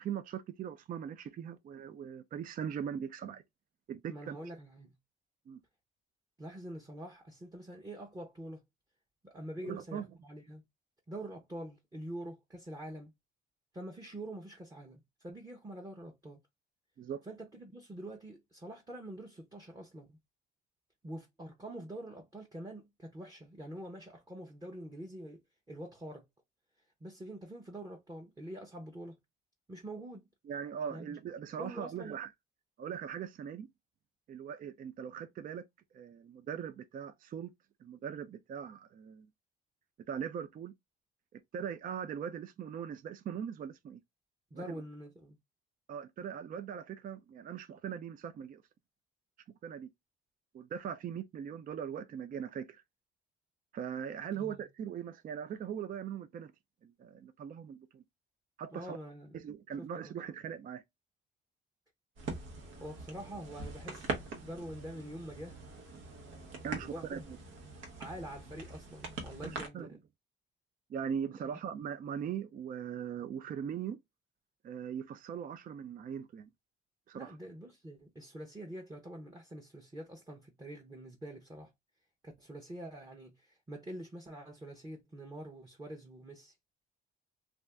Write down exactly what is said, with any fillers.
في ماتشات كتيره عثمان مالكش فيها وباريس سان جيرمان بيكسب عادي. ما انا هقول لك على حاجه، لاحظ ان صلاح اصل انت مثلا ايه اقوى بطوله اما بيجي مثلا يحكم عليها؟ دوري الابطال، اليورو، كاس العالم. فما فيش يورو ما فيش كاس عالم، فبيجي يحكم على دوري الابطال بالظبط. فانت بتيجي تبص دلوقتي صلاح طالع من دور الستاشر اصلا، وفي ارقامه في دوري الابطال كمان كانت وحشه. يعني هو ماشي ارقامه في الدوري الانجليزي الواد خارق، بس انت فين في دوري الابطال اللي هي اصعب بطوله؟ مش موجود. يعني اه يعني بصراحه اقول لك على حاجه السنه دي الو... انت لو خدت بالك المدرب بتاع سولت، المدرب بتاع بتاع ليفربول ابتدى يقعد الواد اللي اسمه نونز ده. اسمه نونز ولا اسمه ايه؟ داروين نونز. اه ابتدى الواد ده على فكره، يعني انا مش مقتنع بيه من ساعه ما جه اصلا، مش مقتنع بيه، ودفع فيه مية مليون دولار وقت ما جه انا فاكر. فهل هو تاثيره ايه مثلا؟ يعني على فكره هو اللي ضيع منهم البنالتي اللي طلعهم من البطوله، حتى صلاح كان ناقص يروح يتخانق معاه. هو بصراحه هو انا بحس داروين ده من يوم ما جه انا مش مقتنع عال على الفريق اصلا والله بجد. يعني بصراحه ماني وفيرمينيو يفصلوا عشرة من عينته يعني بصراحه. بص الثلاثيه ديت يعتبر من احسن الثلاثيات اصلا في التاريخ بالنسبه لي بصراحه. كانت ثلاثيه يعني ما تقلش مثلا عن ثلاثيه نيمار وسواريز وميسي.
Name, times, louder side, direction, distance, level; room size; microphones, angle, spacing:
voice 1, 0.0-3.4 3.9-4.4 5.5-5.6 9.6-10.1 17.0-17.2 30.5-32.3 32.8-33.7 34.3-35.6 35.9-37.5 37.8-39.3 40.1-40.7 41.3-44.0 44.5-44.8 45.9-48.6 49.6-49.9 50.5-52.8 53.7-56.5 56.8-58.0 58.6-59.0 59.3-60.8 66.6-67.4 69.4-69.9 70.9-74.0 74.6-76.5 77.1-77.4, right 8 dB, 45° right, 0.4 m, -40 dB
voice 2, 4.1-4.9 6.4-8.6 9.2-10.6 11.1-13.1 13.7-16.4 17.3-20.2 21.0-25.4 25.7-26.3 27.0-29.2 29.7-30.2 30.9-31.2 31.6-32.2 44.5-45.4 54.3-54.6 58.7-59.4 59.8-60.1 62.8-65.6 66.6-67.3 68.0-70.0 71.4-71.5 77.1-81.7 82.2-86.5, right 1 dB, 20° right, 0.8 m, -45 dB
sound 1, 62.2-69.7, right 3 dB, 85° right, 1.0 m, -43 dB
2.6 x 2.3 x 3.3 m
cardioid pair, 90°, 20 cm